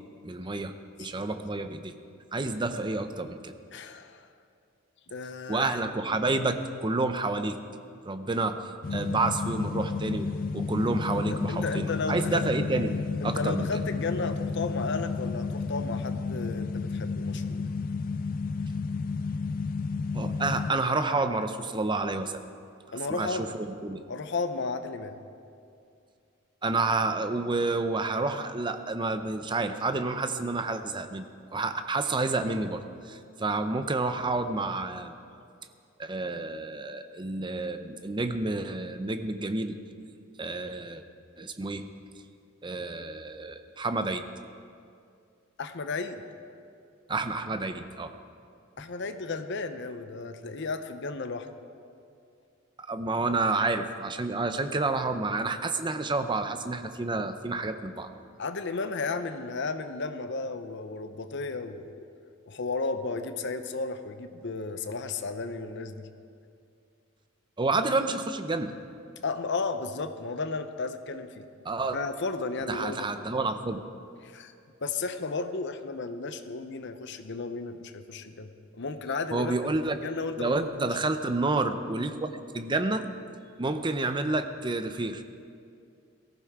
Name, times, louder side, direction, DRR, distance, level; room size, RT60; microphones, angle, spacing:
voice 1, 0.2-0.7 1.0-1.9 2.3-3.5 5.5-7.6 8.0-8.6 8.9-13.0 13.2-13.8 20.1-22.4 22.9-24.0 26.6-31.2 31.5-35.1 36.0-39.8 40.4-41.0 41.4-41.8 42.6-44.2 47.1-48.1 52.9-58.1 67.6-68.7 71.6-72.0 72.7-73.8 79.3-80.0 80.4-83.1 83.6-85.2, right 3 dB, 20° right, 9 dB, 0.6 m, -29 dB
voice 2, 3.7-4.3 5.1-5.8 11.2-12.5 13.2-17.6 22.9-23.5 24.1-25.2 45.6-46.2 48.8-51.5 58.4-62.0 62.5-66.1 69.2-71.3 71.9-73.1 74.2-74.5 74.8-78.5 78.8-80.5 80.8-80.9, left 3 dB, 60° left, 9 dB, 0.8 m, -34 dB
sound 1, 8.8-20.7, left 4 dB, 40° left, 0.4 m, -31 dB
18.0 x 14.5 x 3.6 m, 2.4 s
head